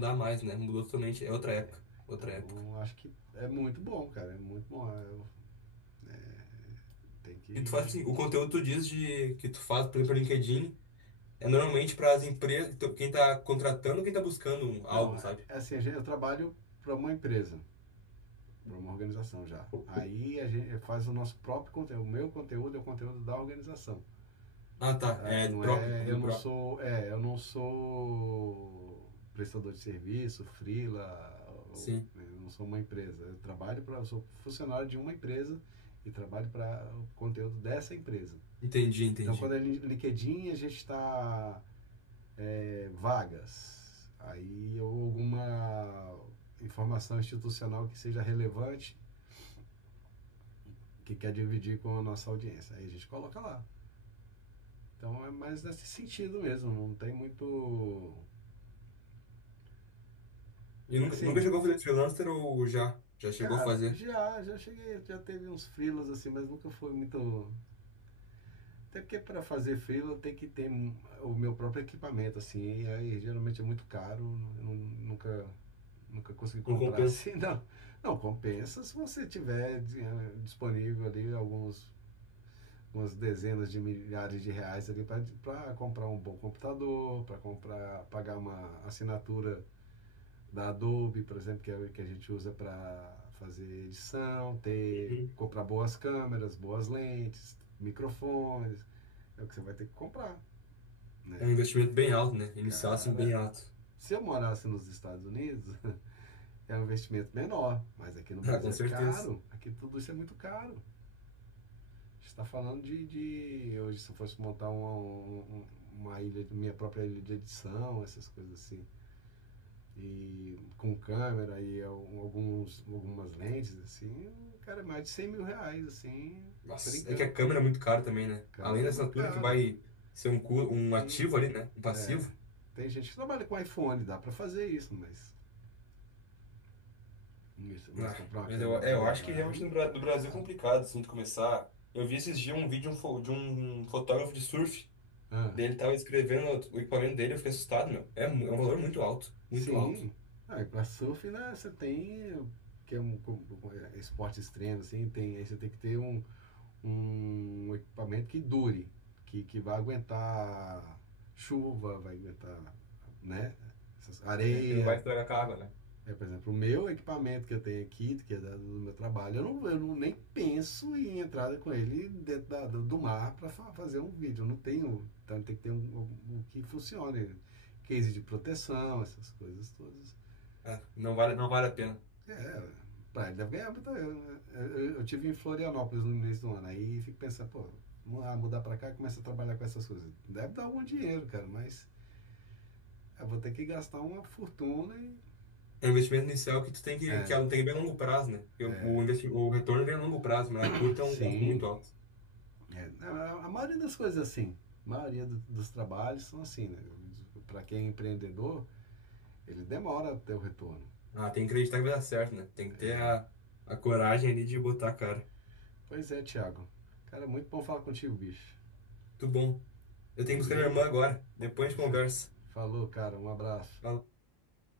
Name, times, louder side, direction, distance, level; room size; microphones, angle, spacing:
voice 1, 0.0-1.7 2.1-2.5 7.5-10.8 11.4-15.4 19.7-20.0 24.8-26.4 31.8-32.1 38.6-39.5 60.9-63.9 76.7-77.2 94.9-95.3 101.4-103.7 108.4-109.2 126.6-129.8 130.2-132.3 138.0-141.7 141.9-144.8 145.5-149.9 164.5-165.7 180.6-182.0 195.8-201.8 211.1-213.3 213.7-215.2 219.2-219.6 220.2-222.3 223.8-224.0, left 3 dB, 45° left, 1.2 m, -32 dB
voice 2, 2.2-5.3 6.1-6.4 7.2-7.8 14.9-15.2 15.5-16.5 16.8-17.6 18.7-24.0 25.2-29.1 29.3-31.9 32.1-35.6 36.1-38.4 39.3-41.6 42.4-46.3 46.6-48.9 49.3-49.5 50.7-50.8 51.1-53.6 55.0-58.2 61.0-61.4 63.4-67.6 68.9-75.5 76.1-77.0 77.3-81.9 82.9-89.6 90.5-97.5 97.8-98.8 99.4-100.4 101.2-101.5 102.7-103.5 104.0-106.4 106.7-109.4 109.6-110.8 112.2-118.8 120.0-126.5 126.8-127.3 128.6-129.5 131.0-131.2 131.9-132.2 132.8-135.2 137.6-139.6 145.3-145.6 149.6-150.1 150.5-152.5 152.9-156.2 156.8-158.9 159.3-161.0 161.4-162.7 163.2-163.7 164.1-165.0 166.1-180.1 182.3-182.8 183.1-187.8 188.1-191.8 193.2-195.2 197.1-197.4 198.7-199.0 200.6-200.9 201.2-201.6 202.7-204.5 204.9-208.6 209.5-210.9 212.8-213.1 215.9-216.6 217.1-218.5 220.3-220.8 221.9-222.0 222.6-223.8, right 3 dB, 45° right, 0.7 m, -38 dB
3.0 x 2.1 x 3.2 m
omnidirectional pair, 1.1 m